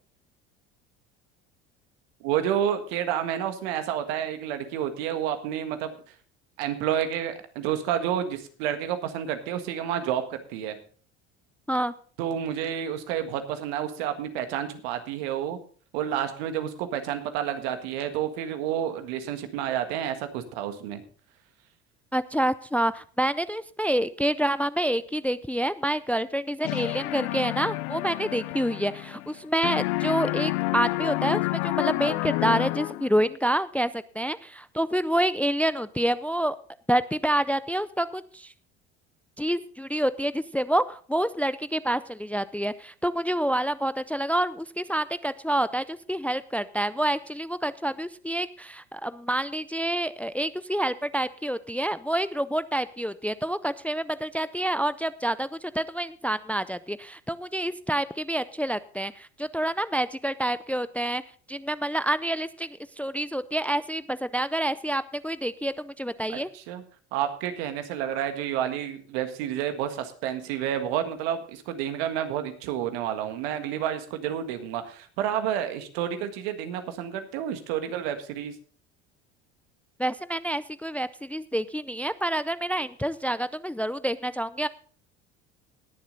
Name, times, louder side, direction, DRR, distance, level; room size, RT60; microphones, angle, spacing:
voice 1, 2.2-6.0 6.6-10.8 12.2-15.6 15.9-21.0 66.3-66.8 67.1-78.5, right 10 dB, 75° right, 8 dB, 1.7 m, -30 dB
voice 2, 22.1-36.6 36.9-38.5 39.4-61.2 61.5-66.5 80.0-84.7, right 1 dB, 5° left, 16 dB, 0.4 m, -28 dB
sound 1, 26.6-29.4 29.6-33.2, left 22 dB, 70° left, 0.5 m, -29 dB
19.0 x 7.3 x 3.9 m, 0.44 s
hypercardioid pair, 75°, 32 cm